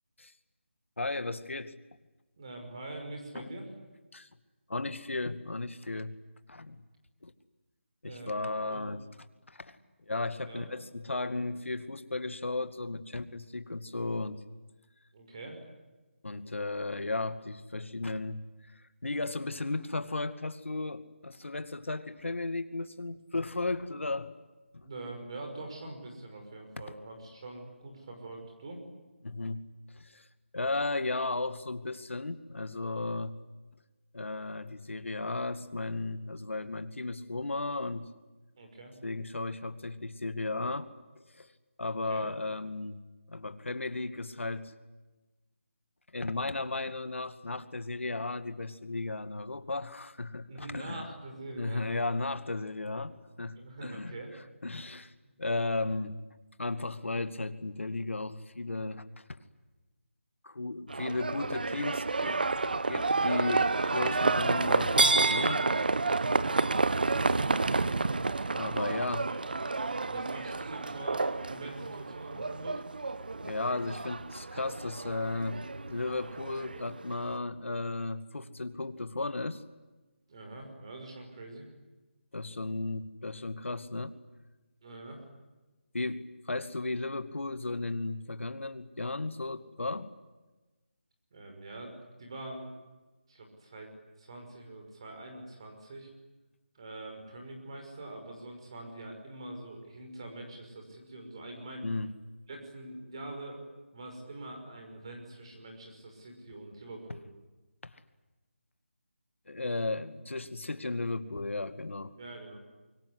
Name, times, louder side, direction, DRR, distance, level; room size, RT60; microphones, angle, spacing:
voice 1, 1.0-1.7 3.3-3.5 4.1-4.3 4.7-6.1 6.5-6.8 7.2-7.3 8.0-9.0 9.5-9.8 10.1-14.4 16.2-24.3 24.7-24.9 29.2-29.6 29.9-30.3 30.5-33.3 34.1-38.1 39.0-40.9 41.3-41.5 41.8-43.0 43.3-44.7 46.1-51.1 51.6-54.1 54.6-55.1 55.4-56.2 56.6-59.2 60.4-62.5 62.9-65.6 68.6-69.3 73.4-75.6 75.9-79.6 82.3-84.2 85.9-90.1 101.8-102.1 109.5-112.2, left 2 dB, 75° left, 10 dB, 2.3 m, -35 dB
voice 2, 2.4-3.7 8.0-8.8 10.4-10.7 15.1-15.6 24.8-28.8 38.6-39.0 42.1-42.3 50.5-51.9 53.6-54.3 66.2-66.6 68.6-68.9 69.2-69.4 70.0-72.8 80.3-81.7 84.8-85.2 91.3-92.7 93.3-96.1 96.7-101.8 102.5-103.6 103.9-107.2 112.2-112.6, right 2 dB, 25° right, 3 dB, 5.6 m, -44 dB
Livestock farm animals working animals, 60.9-77.4, right 3 dB, 45° right, 1.1 m, -30 dB
25.0 x 24.0 x 9.6 m, 1.2 s
figure-of-eight pair, 175°, 7 cm